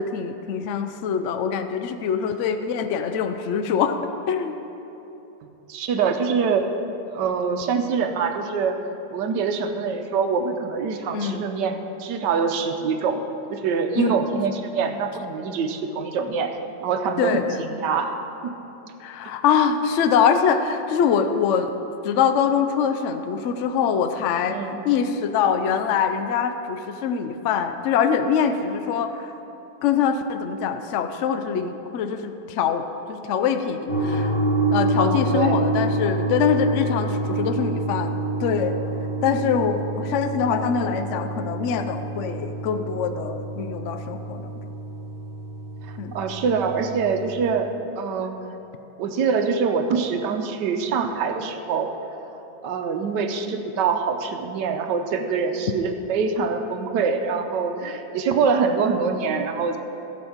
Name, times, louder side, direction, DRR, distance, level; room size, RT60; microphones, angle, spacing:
voice 1, 0.0-4.6 11.1-11.4 14.0-14.2 17.2-17.6 19.0-21.7 22.0-24.6 24.8-29.3 29.8-34.4 34.7-38.1 38.4-38.8 39.2-44.5 46.0-46.1, left 7 dB, 90° left, 8 dB, 0.6 m, -24 dB
voice 2, 5.7-6.7 7.1-8.8 9.1-13.2 13.5-18.2 18.4-18.5 24.5-24.8 35.0-35.6 45.9-47.7 48.0-48.3 49.0-51.9 52.6-59.8, right 5 dB, 70° right, 6 dB, 1.3 m, -24 dB
sound 1, 33.9-47.5, right 2 dB, 45° left, 2.5 m, -27 dB
15.5 x 5.3 x 7.1 m, 3.0 s
omnidirectional pair, 2.0 m